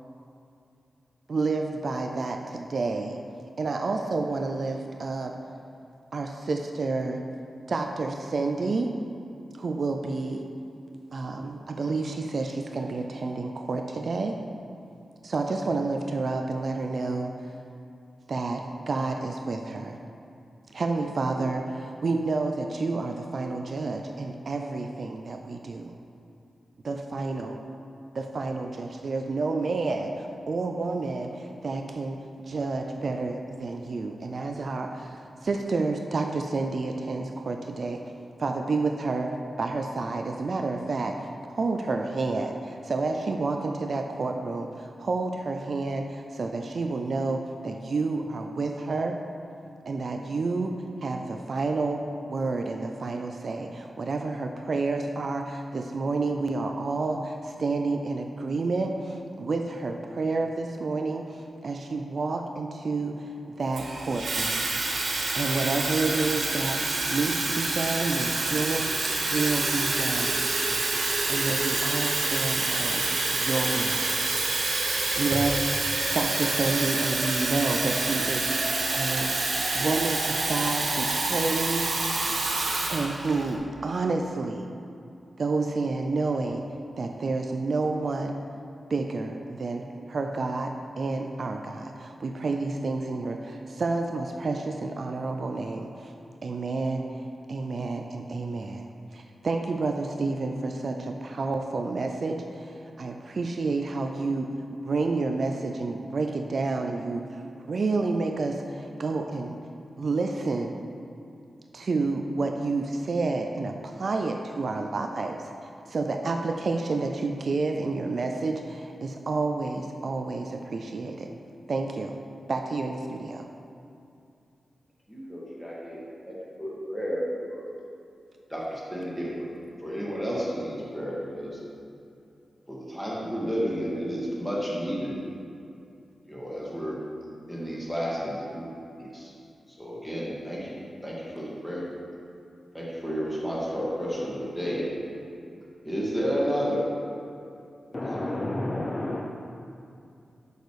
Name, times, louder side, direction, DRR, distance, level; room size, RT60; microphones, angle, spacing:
voice 1, 1.3-3.2 3.6-5.4 6.1-7.2 7.7-8.9 9.6-10.5 11.1-14.4 15.2-17.3 18.3-20.0 20.7-25.9 26.8-27.6 28.1-32.2 32.5-38.0 38.4-39.3 39.6-41.1 41.6-49.2 49.9-50.7 51.0-52.0 52.3-64.7 65.3-70.4 71.3-74.1 75.2-75.7 76.1-79.3 79.7-81.9 82.9-84.7 85.4-86.7 87.0-88.4 88.9-96.1 96.4-98.9 99.1-104.5 104.8-109.6 110.0-110.8 111.7-115.4 115.9-121.3 121.7-122.2 122.5-123.5, right 3 dB, 50° right, 4 dB, 0.4 m, -29 dB
Water tap faucet / Fill (with liquid), 63.7-83.5, right 2 dB, 65° right, 1.1 m, -27 dB
voice 2, 125.1-127.6 128.5-129.5 129.8-131.6 132.7-135.1 136.3-137.0 137.5-138.7 139.0-139.3 139.8-140.8 141.0-141.8 142.7-144.9 145.8-146.9 147.9-148.3, equal, 5° left, -6 dB, 2.0 m, -31 dB
voice 3, 147.9-149.2, left 1 dB, 25° left, -1 dB, 0.5 m, -30 dB
6.6 x 6.6 x 4.8 m, 2.6 s
wide cardioid pair, 125°, 0 cm